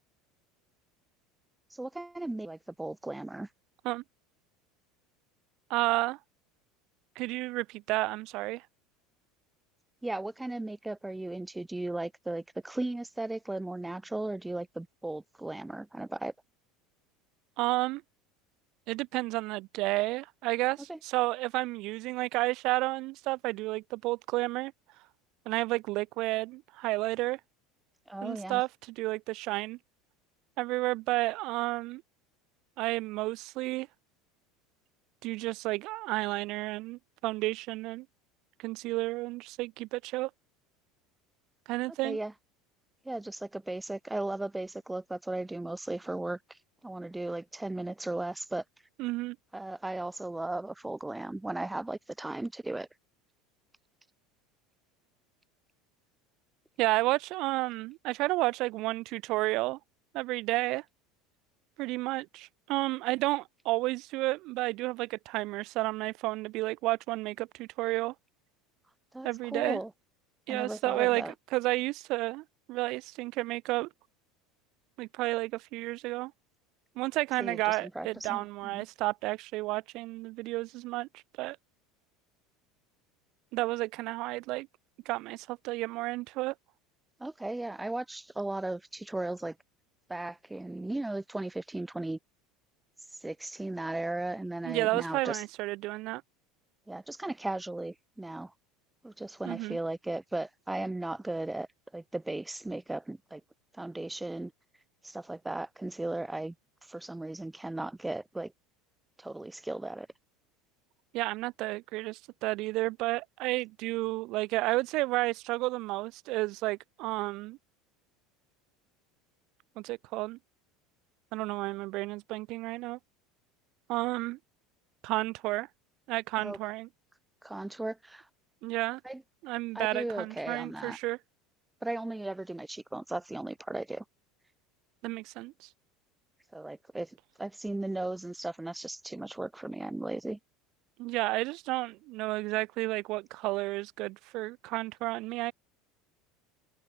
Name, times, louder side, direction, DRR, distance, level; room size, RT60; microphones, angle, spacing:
voice 1, 1.7-3.5 10.0-16.3 20.9-21.0 28.1-28.6 42.0-42.3 43.0-48.6 49.5-52.9 69.1-69.9 70.5-71.3 77.4-78.8 87.2-89.6 90.1-92.2 93.2-95.4 96.9-98.5 99.0-101.7 101.9-103.4 103.7-104.5 105.0-106.5 106.8-108.5 109.2-110.1 126.4-126.6 127.4-128.3 129.0-129.2 129.7-131.0 131.8-134.0 136.5-140.4, right 2 dB, 10° right, 4.5 m, -36 dB
voice 2, 5.7-6.2 7.2-8.6 17.6-18.0 18.9-24.7 25.5-27.4 28.2-29.8 30.6-32.0 32.8-33.9 35.2-38.1 38.6-40.3 41.7-42.2 49.0-49.4 56.8-59.8 60.1-60.8 61.8-68.1 69.2-69.8 70.5-71.2 71.5-73.9 75.0-76.3 77.0-81.1 81.4-81.6 83.5-84.7 85.1-86.5 94.6-96.2 99.5-99.8 111.1-117.6 119.8-120.4 121.3-123.0 123.9-124.4 125.0-125.7 126.1-126.9 128.6-129.0 129.4-131.2 135.0-135.7 141.0-145.5, right 20 dB, 60° right, 5.4 m, -31 dB
open air
supercardioid pair, 115°, 0 cm